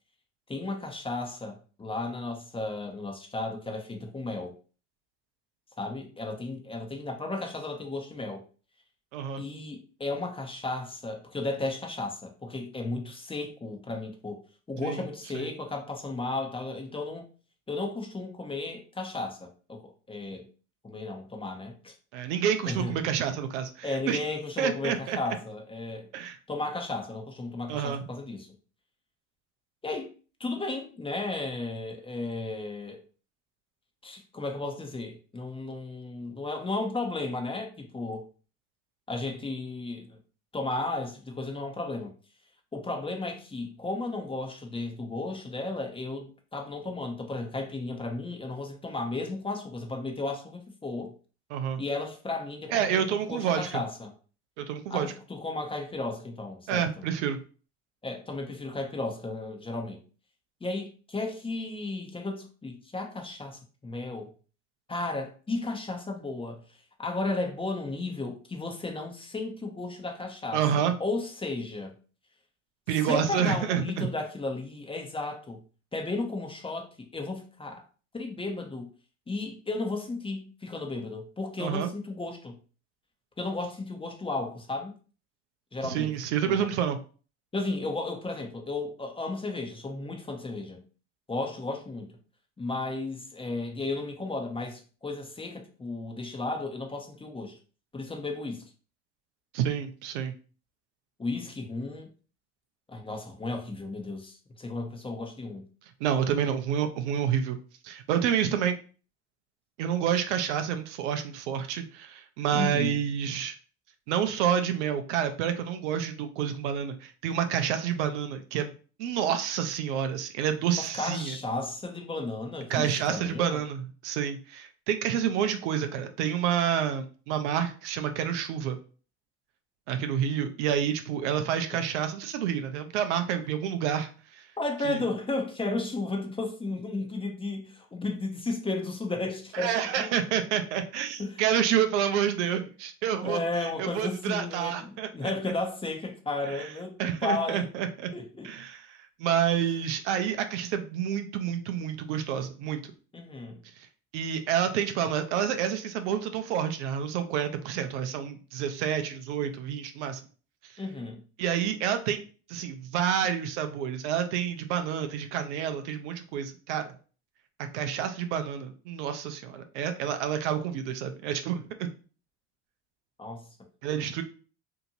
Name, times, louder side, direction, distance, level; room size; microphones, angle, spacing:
voice 1, 0.5-4.5 5.8-8.4 9.4-14.4 14.7-17.3 17.7-20.5 20.8-21.9 22.7-23.0 23.8-26.1 26.5-28.5 29.8-30.1 30.4-33.0 34.0-38.3 39.1-40.2 40.5-42.1 42.7-51.1 51.8-53.0 53.3-54.1 54.9-56.9 58.0-60.0 60.6-64.3 64.9-66.6 67.0-70.6 71.0-71.9 73.0-75.6 75.9-77.8 78.1-78.9 79.3-82.6 83.4-84.9 85.7-86.1 86.4-86.7 87.5-90.8 91.3-92.1 92.6-97.6 97.9-98.6 101.2-102.1 102.9-105.7 112.5-113.0 120.8-123.6 134.6-140.1 141.2-141.4 143.2-147.7 148.1-148.5 153.1-153.6 160.8-161.2 173.2-173.5, left 2 dB, 15° left, 0.8 m, -34 dB
voice 2, 9.1-9.4 14.8-15.0 15.3-15.5 22.1-24.2 24.6-25.2 26.1-26.4 27.7-28.1 51.5-51.8 52.7-53.8 54.6-55.1 56.7-57.4 70.5-70.9 72.9-74.1 81.6-81.9 85.8-87.0 99.5-100.3 106.0-107.6 107.8-108.8 109.8-113.5 114.1-118.7 119.0-121.4 122.7-128.8 129.9-134.1 134.4-134.5 134.8-135.0 139.5-145.3 146.5-146.7 147.0-148.1 148.4-152.9 154.1-160.2 161.4-162.2 162.5-166.9 167.6-171.9 173.8-174.2, right 9 dB, 80° right, 0.5 m, -29 dB
2.8 x 2.6 x 2.7 m
hypercardioid pair, 75°, 35 cm